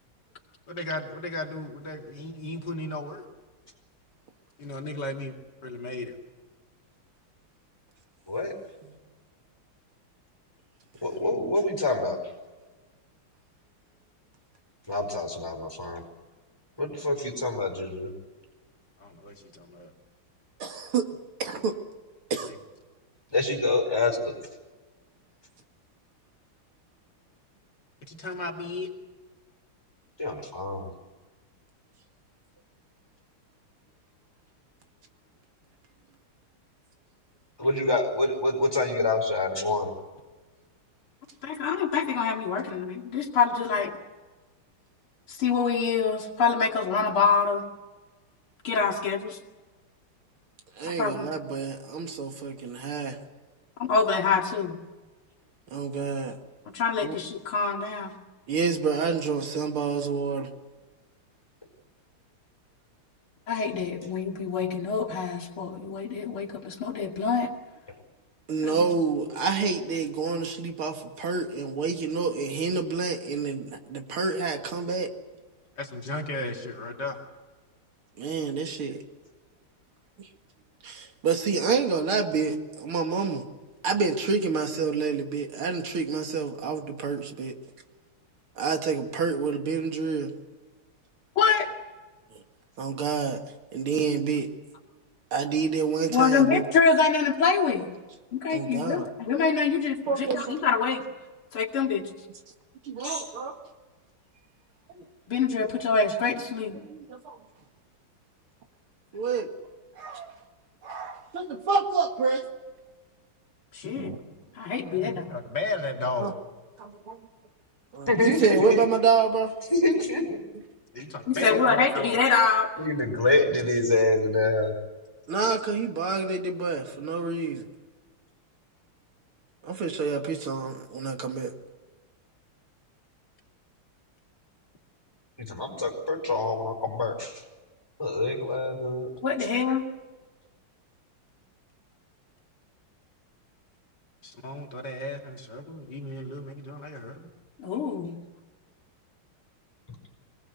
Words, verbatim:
What they got? What they got to do? What they, he, he ain't putting in no work. You know, a nigga like me really made it. What? What? What, what we talking about? I'm talking about my phone. What the fuck you talking about, Juju? I don't know what you talking about. There she go. Ask her. What you talking about, me? She on the phone. What you got? What what what time you get outside in the morning? I don't think they're gonna have me working tonight. This probably just like see where we is. Probably make us run a bottle, get our schedules. I ain't gonna lie, but I'm so fucking high. I'm overly high too. Oh God. I'm trying to let this shit calm down. Yes, bro. I drunk some bottles of water. I hate that when you be waking up high as fuck. You wake that, wake up and smoke that blunt. No, I hate that going to sleep off a perk and waking up and hitting the blunt and then the perk had come back. That's some junk ass shit right there. Man, that shit. But see, I ain't gonna lie, bitch. My mama, I been tricking myself lately, bitch. I done tricked myself off the perks, bitch. I take a perk with a Benadryl. What? Oh God. And then, bitch, I did that one time. Well, the Benadryls ain't nothing to play with. Okay, oh, you know. You may know you just, just you gotta wait. Take them bitches. Benadryl put your ass straight to sleep. What? Shut the fuck up, Chris. Shit. I hate being that. Bad that dog. You said what about my dog, bro? You said what? I hate to be that dog. You neglected his ass in there. Nah, cause he bogged at the butt for no reason. I'm finna show you a picture on when I come back. He said, I'm taking a picture on when I come back. What the hell? Simone throw that ass in a circle, even a little make it doing like a hurdle. Ooh.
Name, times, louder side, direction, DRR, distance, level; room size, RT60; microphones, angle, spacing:
voice 1, 0.7-3.3 4.6-5.3 5.6-6.1 19.0-19.9 22.4-22.6 28.1-28.9 75.8-77.2 113.8-114.1 114.9-116.3 120.9-122.2 144.2-147.3, left 2 dB, 55° left, 2 dB, 3.1 m, -35 dB
voice 2, 11.0-12.2 14.9-16.0 16.8-18.1 23.3-24.3 30.2-30.9 37.6-39.9 67.9-68.0 103.0-103.3 118.1-118.9 119.7-120.4 120.9-121.0 121.3-121.6 122.8-124.8 135.4-137.4 138.0-139.1 139.4-139.5 149.9-150.0, left 2 dB, 10° left, 1 dB, 4.6 m, -26 dB
voice 3, 20.6-21.1 21.4-21.8 22.3-22.5 50.8-53.2 55.7-56.4 57.0-57.2 58.5-60.5 68.5-75.1 78.2-79.0 80.2-80.3 80.8-83.4 83.8-87.5 88.6-90.3 92.8-93.4 93.7-94.5 95.3-96.6 98.5-99.1 100.1-100.6 102.8-103.5 104.9-105.0 106.8-107.4 109.1-109.5 110.0-110.3 110.8-112.4 114.0-114.2 116.2-116.3 116.8-117.3 117.9-119.5 125.3-127.7 129.6-131.5, right 5 dB, 85° right, 5 dB, 2.9 m, -28 dB
voice 4, 41.4-43.9 45.3-47.6 48.6-49.4 51.0-51.3 53.8-54.8 56.7-58.1 63.5-67.5 68.6-68.8 91.4-91.7 96.1-97.9 98.3-101.0 101.5-102.0 105.3-106.8 113.7-114.1 114.6-115.3 121.3-122.7 139.2-139.9 147.6-148.1, left 5 dB, 80° left, 0 dB, 3.3 m, -25 dB
25.0 x 19.5 x 8.1 m, 1.3 s
omnidirectional pair, 2.3 m